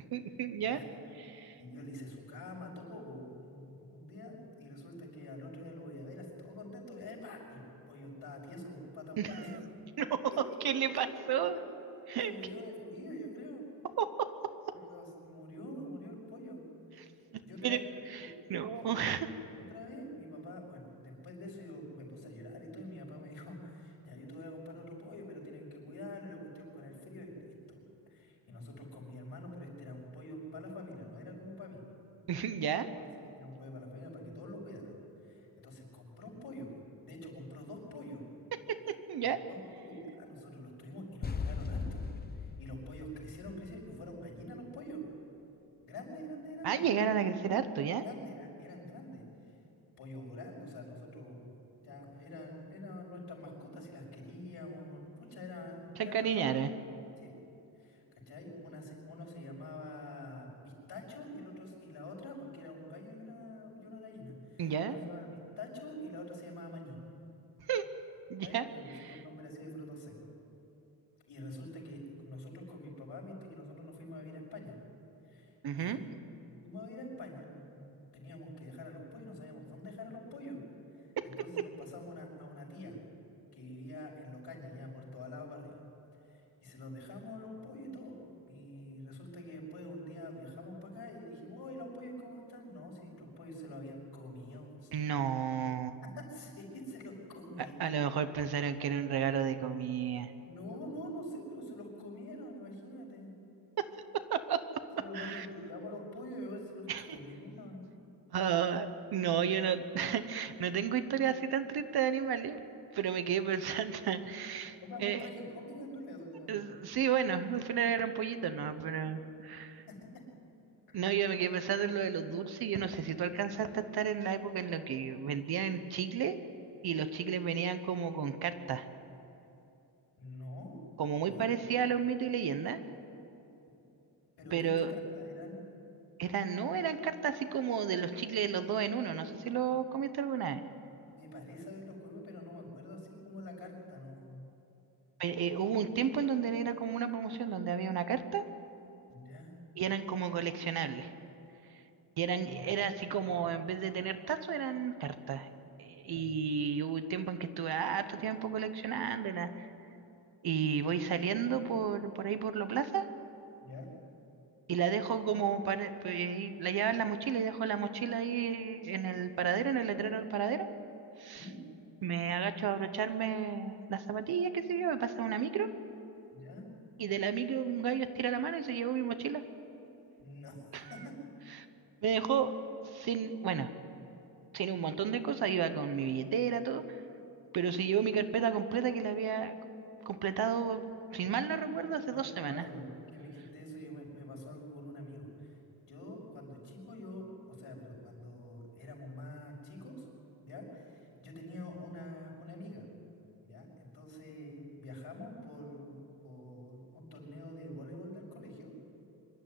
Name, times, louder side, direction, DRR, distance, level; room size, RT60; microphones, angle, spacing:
voice 1, 0.1-0.8 1.2-1.6 9.2-9.5 10.0-10.3 10.6-11.6 12.1-12.3 14.0-14.3 17.6-17.8 18.1-19.3 32.3-32.9 38.7-39.4 46.6-48.0 56.0-56.7 64.6-64.9 67.7-67.8 68.3-68.7 69.0-69.2 75.6-76.1 81.2-81.3 94.9-96.0 97.8-100.3 103.8-103.9 104.1-104.6 105.1-105.5 106.9-107.2 108.3-112.6 112.9-115.3 116.5-119.8 120.9-126.4 126.8-128.9 131.0-132.8 134.5-134.9 136.2-140.6 145.2-148.5 149.8-151.1 152.2-155.5 155.8-159.7 160.4-163.1 164.7-170.7 171.2-171.5 172.0-175.7 177.0-179.4 180.7-180.8 181.6-181.7 182.0-182.5 182.8-183.7 184.5-186.8 187.5-189.5 190.1-190.8 191.1-192.6, right 8 dB, 65° right, 11 dB, 1.1 m, -32 dB
voice 2, 1.6-9.5 11.3-11.6 12.2-13.6 14.7-16.6 17.4-17.8 18.2-18.3 18.8-19.1 19.6-27.8 28.1-31.8 33.0-33.1 33.3-35.0 35.2-38.2 39.3-45.0 45.8-46.8 48.0-49.2 50.0-51.5 51.8-56.5 57.2-57.3 57.8-67.0 68.4-70.3 71.3-74.7 75.3-76.0 76.6-80.6 80.9-83.0 83.5-85.8 86.3-95.0 96.2-97.9 100.4-103.3 104.9-107.9 114.8-116.7 119.9-120.0 120.9-121.0 130.2-130.8 131.2-131.5 134.4-135.6 141.1-144.4 149.1-149.5 152.4-152.7 153.0-153.4 156.0-156.3 160.8-160.9 163.6-163.9 171.3-171.6 176.3-176.7 180.2-180.6 180.9-181.1 192.1-195.6 195.9-200.1 200.4-202.9 203.4-208.7, left 1 dB, 75° left, -3 dB, 5.6 m, -46 dB
sound 1, 41.2-44.2, left 5 dB, 25° left, 0.8 m, -39 dB
24.5 x 12.0 x 9.4 m, 2.8 s
wide cardioid pair, 160°, 40 cm